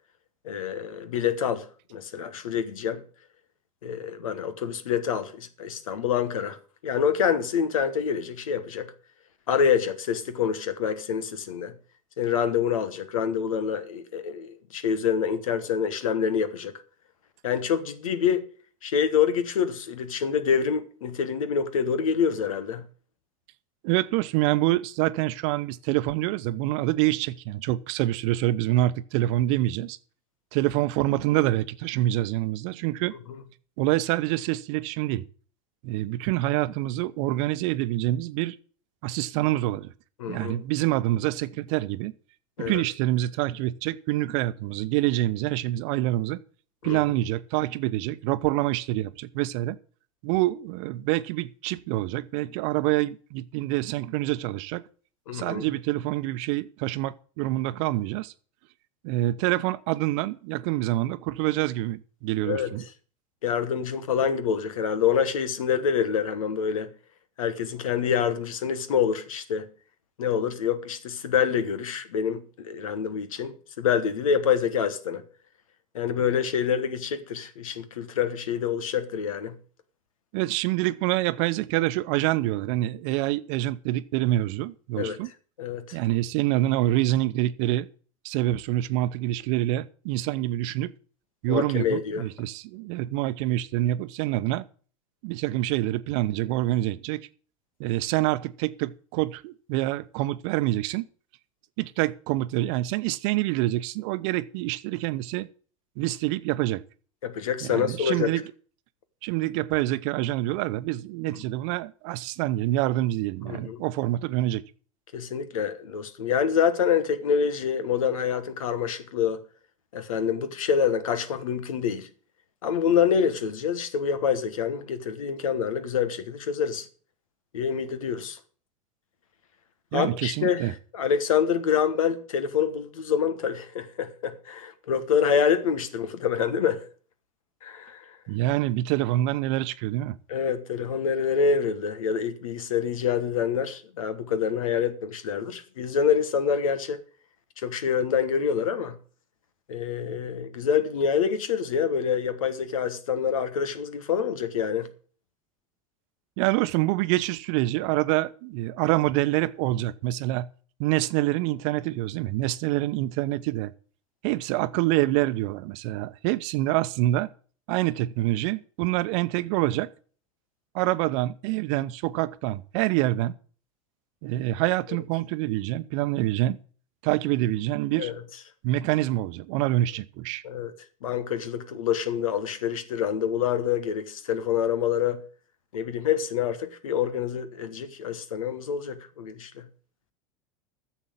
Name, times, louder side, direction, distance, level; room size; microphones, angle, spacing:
voice 1, 0.4-3.0 3.8-6.6 6.8-8.9 9.5-11.7 12.2-16.7 17.4-18.5 18.8-22.8 40.2-40.6 42.6-42.8 46.8-47.0 55.3-55.6 62.4-62.7 63.4-66.9 67.4-69.7 70.2-75.2 75.9-79.5 85.0-85.2 85.6-86.0 91.5-92.3 107.2-108.3 113.4-113.8 115.1-119.4 119.9-122.1 122.6-126.9 127.5-128.4 129.9-136.8 137.6-138.0 140.3-147.0 147.6-148.9 149.7-154.9 178.0-178.1 180.4-180.7 181.0-185.2 185.7-189.7, left 7 dB, 80° left, 1.3 m, -26 dB
voice 2, 23.8-30.0 30.5-33.1 33.8-35.2 35.8-38.6 39.0-39.9 40.3-42.1 42.6-46.4 46.8-49.8 50.2-54.8 55.3-58.3 59.0-62.8 80.3-85.3 85.9-87.9 88.2-90.9 91.4-94.6 95.2-97.3 97.8-101.0 101.8-105.5 106.0-106.8 107.6-108.4 109.2-114.6 129.9-130.7 138.3-140.2 156.4-160.5 160.8-163.7 164.2-167.3 167.7-169.9 170.7-173.3 174.2-176.6 177.0-178.1 178.6-180.4, right 16 dB, 60° right, 0.8 m, -26 dB
10.0 x 7.2 x 8.2 m
hypercardioid pair, 85°, 17 cm